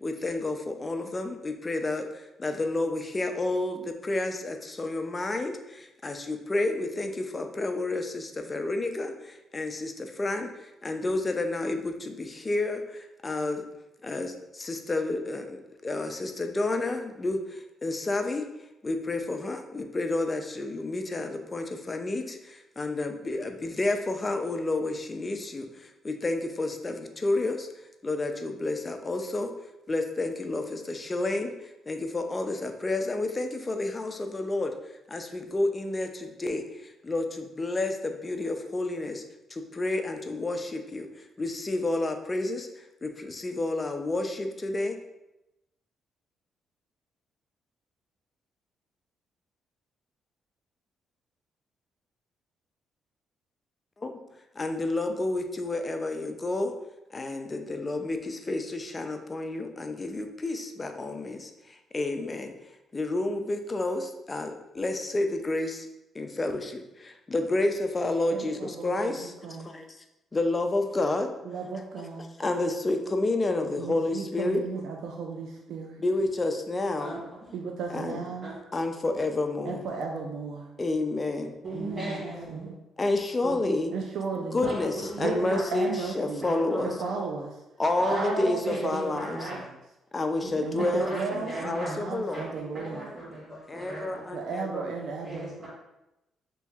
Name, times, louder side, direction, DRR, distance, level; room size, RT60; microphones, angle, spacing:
voice 1, 0.0-13.6 14.0-18.4 18.8-27.7 28.0-29.5 29.9-34.7 35.1-39.2 39.5-45.0 54.0-54.2 54.6-56.7 57.1-65.9 66.1-70.0 70.3-71.3 71.6-71.8 72.2-74.6 76.0-77.2 77.9-78.2 78.7-79.8 80.8-81.5 83.0-83.9 84.5-87.0 87.8-89.5 90.1-92.5 93.5-94.9, left 2 dB, 25° left, 6 dB, 0.4 m, -30 dB
voice 2, 68.3-69.7 71.5-72.3 73.8-76.0 77.5-78.5 79.6-80.7 81.7-82.7 83.9-84.6 85.2-86.5 87.0-87.5 88.1-89.6 90.6-93.1 94.3-95.5, right 4 dB, 70° right, 1 dB, 0.3 m, -35 dB
voice 3, 76.9-77.5 78.4-78.6 81.6-82.7 83.4-83.6 84.6-87.1 88.0-89.6 90.4-92.0 92.3-94.3 95.2-95.7, right 1 dB, 35° right, -8 dB, 1.0 m, -37 dB
3.0 x 2.6 x 3.5 m, 0.93 s
cardioid pair, 90°, 0 cm